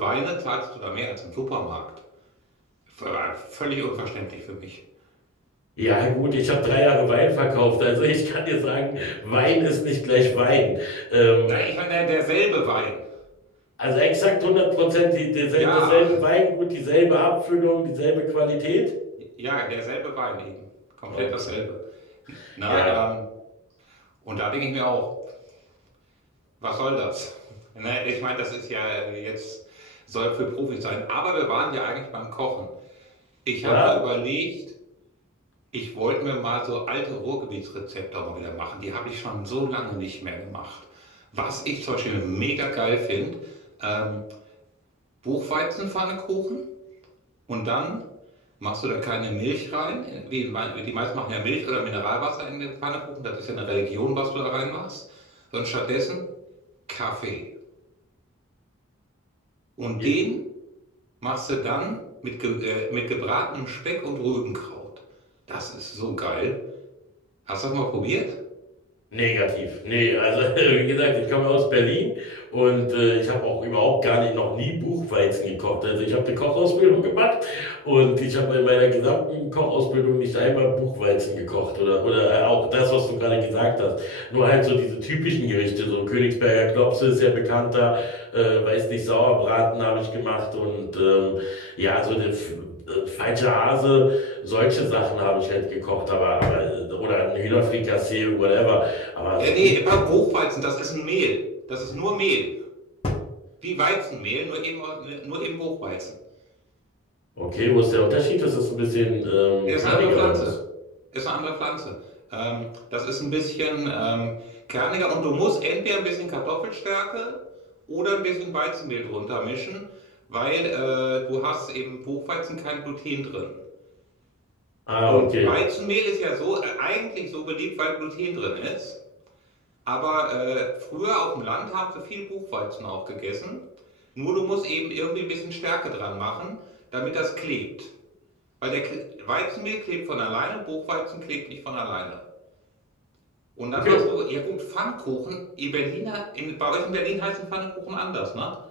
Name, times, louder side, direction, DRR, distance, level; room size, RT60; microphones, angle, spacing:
voice 1, 0.0-1.8 3.0-4.8 11.5-13.1 15.5-16.1 19.4-20.5 21.0-21.7 22.6-23.2 23.9-24.0 24.2-25.1 26.6-27.4 27.7-32.7 33.5-34.6 35.7-44.2 45.2-46.6 47.5-48.0 48.6-56.2 56.9-57.4 59.8-60.4 61.2-64.9 65.5-66.6 67.5-68.4 99.4-101.4 101.7-102.5 103.6-106.1 109.7-110.5 111.1-111.9 112.3-117.4 117.9-119.8 120.3-123.5 125.1-128.9 129.9-133.6 134.2-136.6 136.9-137.9 138.6-142.2 143.6-148.5, right 2 dB, 30° right, -1 dB, 0.5 m, -27 dB
voice 2, 5.8-11.7 13.8-18.8 21.1-21.3 22.3-22.9 33.6-33.9 60.0-60.1 69.1-99.7 107.4-110.4 124.9-125.5 143.8-144.0, left 2 dB, 70° left, -2 dB, 0.8 m, -21 dB
sound 1, 95.1-95.4 96.4-96.7 98.3-98.7 99.9-100.3 101.7-102.1 103.0-103.4, left 1 dB, 25° left, 0.4 m, -30 dB
2.2 x 2.1 x 2.9 m, 0.90 s
head